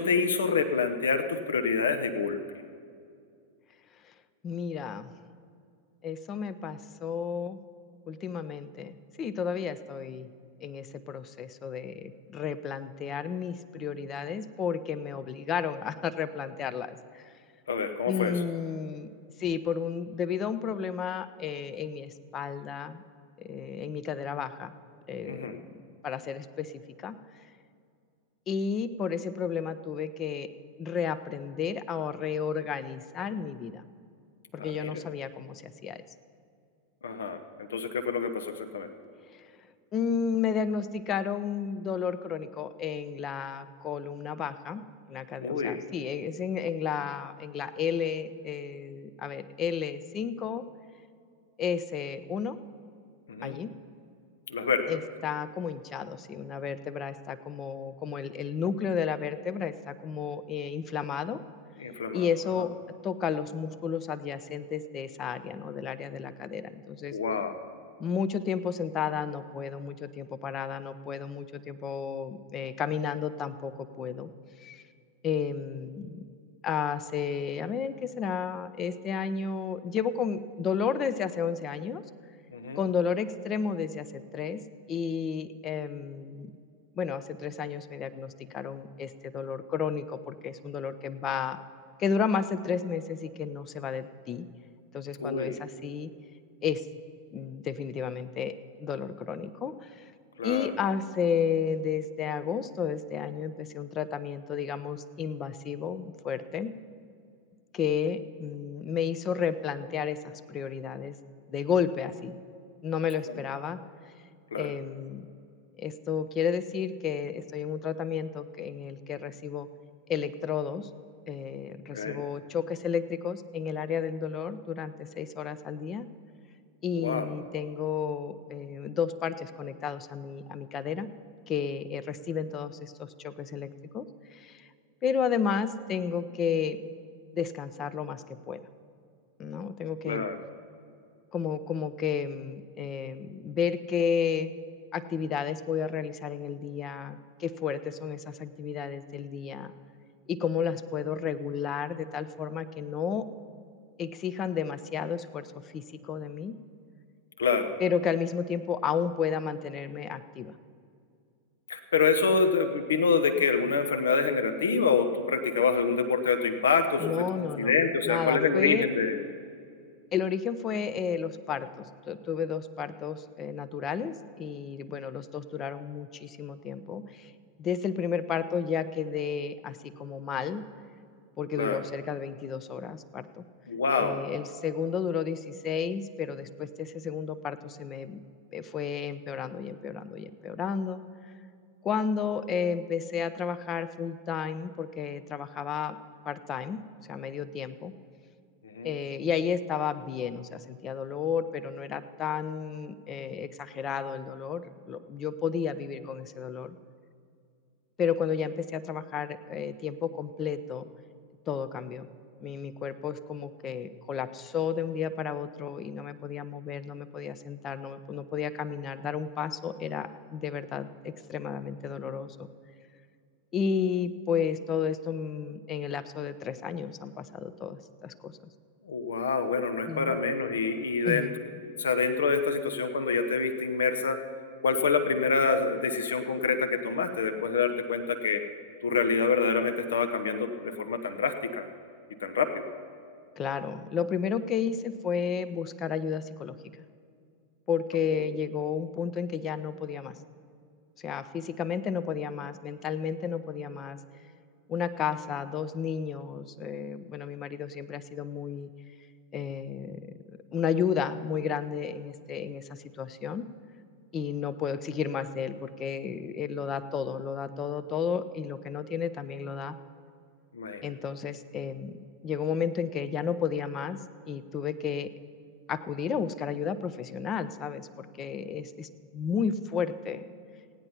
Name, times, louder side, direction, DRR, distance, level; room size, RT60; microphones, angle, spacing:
voice 1, 0.0-2.4 17.7-18.3 25.2-25.6 34.6-35.0 37.0-38.9 45.4-45.8 53.3-53.6 54.5-55.0 61.8-62.3 67.1-67.5 82.5-82.8 95.2-95.6 100.4-100.7 114.5-114.7 121.9-122.2 127.0-127.3 140.0-140.3 157.4-157.7 161.7-169.2 181.6-181.8 183.7-184.2 198.6-198.9 228.9-231.3 231.8-234.2 234.6-238.4 238.8-241.6 242.2-242.6 248.1-248.3 270.5-270.8, left 5 dB, 65° left, 7 dB, 0.7 m, -27 dB
voice 2, 4.4-5.1 6.0-7.6 8.1-10.3 10.6-17.3 18.1-19.1 19.4-23.0 23.4-24.7 25.1-25.6 26.0-27.2 28.5-30.5 30.8-33.8 34.5-36.0 39.3-39.5 39.9-44.8 45.1-50.6 51.6-52.6 53.4-53.7 54.9-61.4 62.1-62.7 63.0-67.2 68.0-74.3 74.6-74.8 75.2-76.2 76.6-82.0 82.8-84.6 84.9-86.5 86.9-91.6 92.0-94.5 94.9-96.1 96.6-96.9 97.3-98.5 98.8-100.1 100.4-106.7 107.7-111.1 111.5-112.4 112.8-113.8 114.6-115.3 115.8-119.7 120.1-120.9 121.3-126.1 126.8-131.1 131.5-134.0 134.3-134.7 135.0-136.8 137.3-138.6 139.4-140.2 141.3-144.5 144.9-149.7 150.3-153.3 154.0-156.5 157.8-160.5 167.0-168.9 170.1-177.3 177.6-180.6 181.4-183.4 184.0-188.2 188.5-191.0 191.8-196.0 196.3-196.8 197.1-197.9 198.8-206.8 208.0-210.9 211.5-212.1 212.4-222.5 223.5-228.3 229.9-230.2 231.0-231.4 243.4-246.6 247.7-250.2 251.0-254.0 254.7-258.7 259.3-260.0 260.5-263.5 264.1-269.8 270.8-272.0 272.2-274.0 274.3-275.1 275.7-280.2, left 7 dB, 30° left, 11 dB, 0.6 m, -32 dB
15.5 x 9.8 x 5.7 m, 2.3 s
figure-of-eight pair, 90°, 0 cm